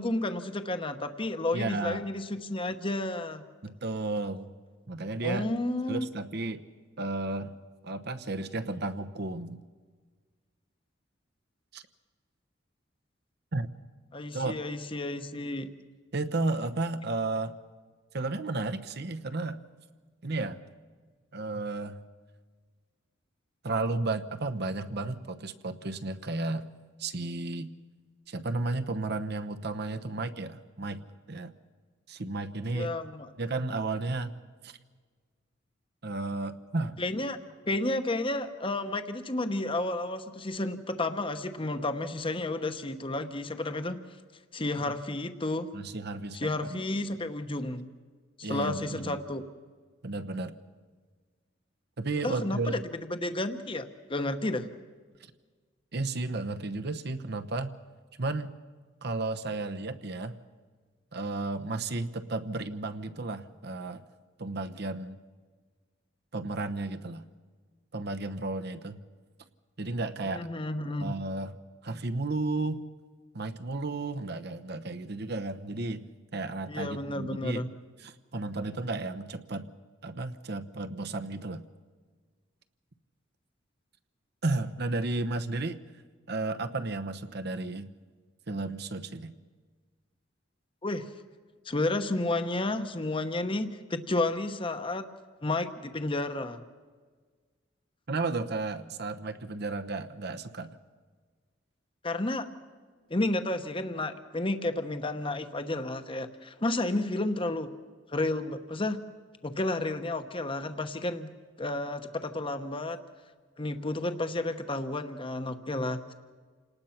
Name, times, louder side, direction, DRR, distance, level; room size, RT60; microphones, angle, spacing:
voice 1, 0.0-3.4 5.2-6.1 14.1-15.7 32.7-33.3 37.0-37.4 37.7-44.0 44.5-45.7 46.3-47.9 48.4-49.4 52.2-52.8 53.1-54.7 70.2-71.2 76.7-77.7 90.8-91.1 91.6-95.1 95.4-96.6 102.0-102.5 103.1-107.7 108.1-109.0 109.4-111.3 111.6-113.0 113.6-116.1, left 2 dB, 30° left, 9 dB, 1.0 m, -31 dB
voice 2, 1.5-2.1 3.6-4.5 4.9-5.5 5.9-6.6 7.0-7.5 7.8-9.6 11.7-11.8 13.5-13.7 14.3-14.5 16.1-17.6 18.1-19.6 20.2-20.6 21.3-22.0 23.6-26.7 27.0-27.7 28.3-31.5 32.1-32.9 33.4-34.4 34.6-34.7 36.0-37.0 44.8-44.9 45.7-46.8 48.4-49.2 50.0-50.5 52.0-52.8 55.9-57.8 58.2-58.6 59.0-60.4 61.1-64.0 64.4-65.2 66.3-67.2 67.9-69.0 69.8-70.5 71.0-71.5 71.8-72.8 73.3-76.1 76.3-77.7 78.0-79.7 80.0-81.6 84.4-85.8 86.3-87.9 88.5-89.3 98.1-100.8, right 2 dB, 60° right, 9 dB, 1.0 m, -33 dB
28.5 x 19.0 x 5.9 m, 1.5 s
head